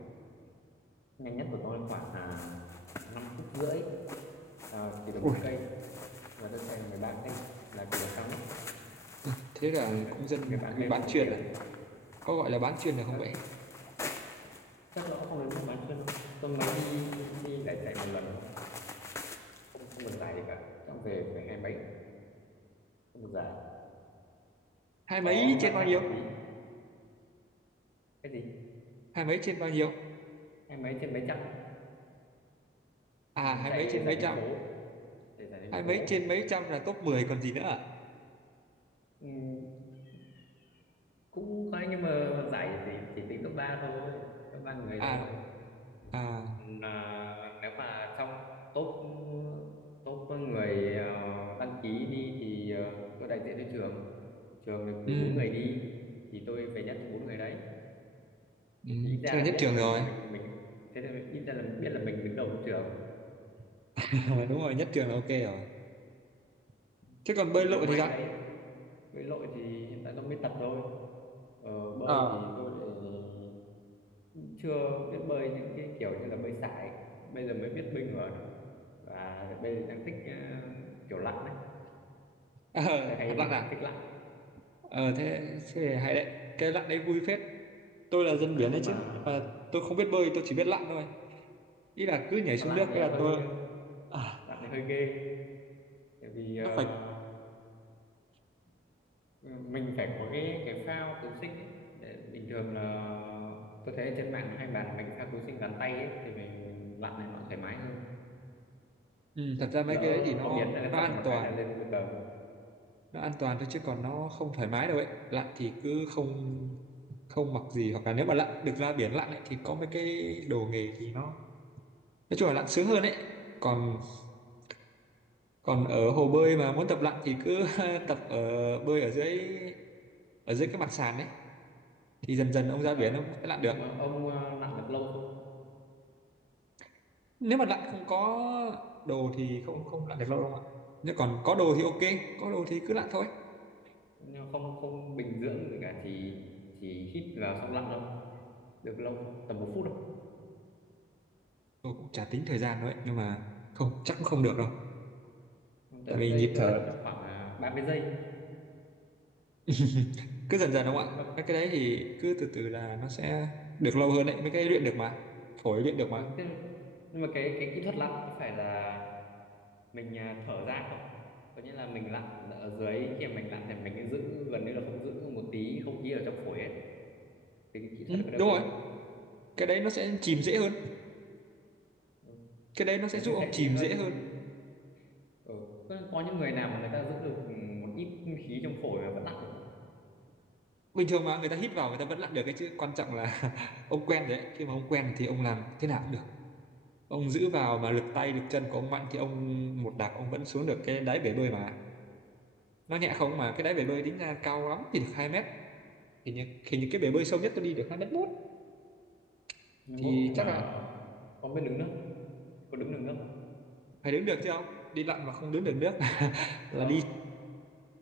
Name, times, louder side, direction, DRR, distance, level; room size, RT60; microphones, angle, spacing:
voice 1, 1.2-2.6 3.0-3.9 4.7-5.6 6.4-7.4 7.7-8.4 10.1-10.2 10.4-11.4 13.1-13.2 14.9-16.1 16.4-18.5 19.7-20.6 20.9-21.8 23.1-23.6 25.2-26.3 28.2-28.4 30.7-31.5 33.4-34.6 35.4-36.1 39.2-39.7 40.1-40.2 41.3-44.2 44.5-45.4 46.0-46.1 46.6-49.7 50.0-54.0 54.7-55.8 56.3-57.6 58.9-60.5 60.9-62.9 67.1-67.2 67.5-68.4 69.1-70.9 71.6-73.6 74.3-76.9 77.2-78.4 79.0-81.5 83.1-83.4 83.7-83.9 88.5-89.3 92.5-93.6 94.4-95.2 96.2-97.2 99.4-103.6 103.8-108.0 109.9-112.2 132.3-132.5 132.9-133.2 133.6-135.2 139.7-139.8 144.2-146.5 146.8-148.1 148.8-150.0 155.9-158.1 160.2-160.3 160.9-161.3 166.1-166.6 167.1-169.0 169.9-171.0 171.6-176.7 177.7-178.6 182.2-182.4 183.1-184.6 185.4-189.5 203.1-203.2 209.9-210.8 211.4-212.1 212.7-213.3 216.8-217.0, left 1 dB, 50° left, 4 dB, 1.1 m, -37 dB
sound 1, 1.9-20.2, left 3 dB, 15° left, 0.6 m, -45 dB
voice 2, 9.2-11.4 12.2-13.3 25.1-26.1 29.1-30.0 33.4-34.4 35.7-37.8 45.0-45.3 46.1-46.6 55.1-55.5 58.8-60.1 64.0-65.6 67.3-68.1 72.1-72.4 82.7-83.7 84.8-86.3 86.6-87.5 88.1-89.0 89.3-91.1 92.0-93.4 94.1-94.7 96.6-96.9 109.4-111.5 113.1-116.8 117.3-121.4 122.3-123.2 123.6-124.2 125.6-129.7 130.5-131.3 132.3-133.8 136.8-136.9 137.4-138.8 139.1-140.6 141.0-143.3 151.8-153.4 153.8-154.7 156.1-156.8 159.7-165.2 165.6-166.3 178.1-178.7 179.6-180.8 182.7-184.1 190.9-196.2 197.1-201.7 202.9-205.5 206.3-208.3 210.0-210.6 214.0-214.7 214.9-217.0, right 3 dB, 30° right, 12 dB, 0.3 m, -31 dB
16.0 x 6.4 x 8.7 m, 2.3 s
head